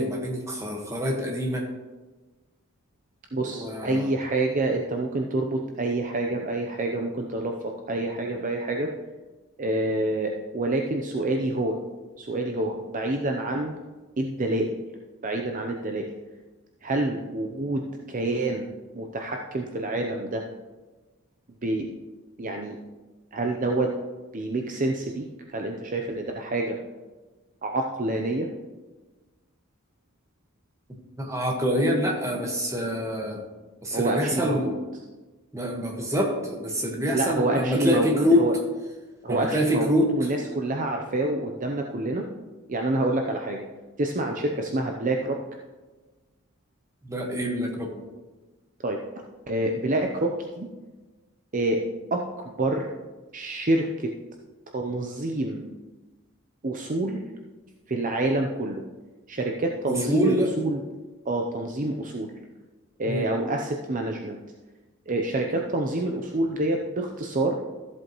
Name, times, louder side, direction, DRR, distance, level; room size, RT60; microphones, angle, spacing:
voice 1, 0.0-1.6 3.4-4.1 31.2-33.4 33.8-34.7 35.5-38.5 39.3-40.1 47.0-48.0 59.8-60.5 63.1-63.3, equal, 15° right, 0 dB, 1.4 m, -25 dB
voice 2, 3.3-8.9 9.6-11.8 12.2-13.7 14.2-14.8 15.2-16.1 16.8-20.4 21.6-21.9 22.4-22.8 23.3-23.9 24.3-26.8 27.6-28.5 33.9-34.8 37.1-38.5 39.2-42.3 42.7-43.7 44.0-45.4 48.8-49.0 49.5-50.7 51.5-51.8 52.1-52.2 52.6-52.9 53.3-54.1 54.7-55.7 56.6-57.2 57.9-58.8 59.3-60.8 61.3-62.3 63.0-64.4 65.1-67.6, right 2 dB, 40° right, 2 dB, 0.6 m, -27 dB
14.0 x 7.8 x 3.1 m, 1.2 s
head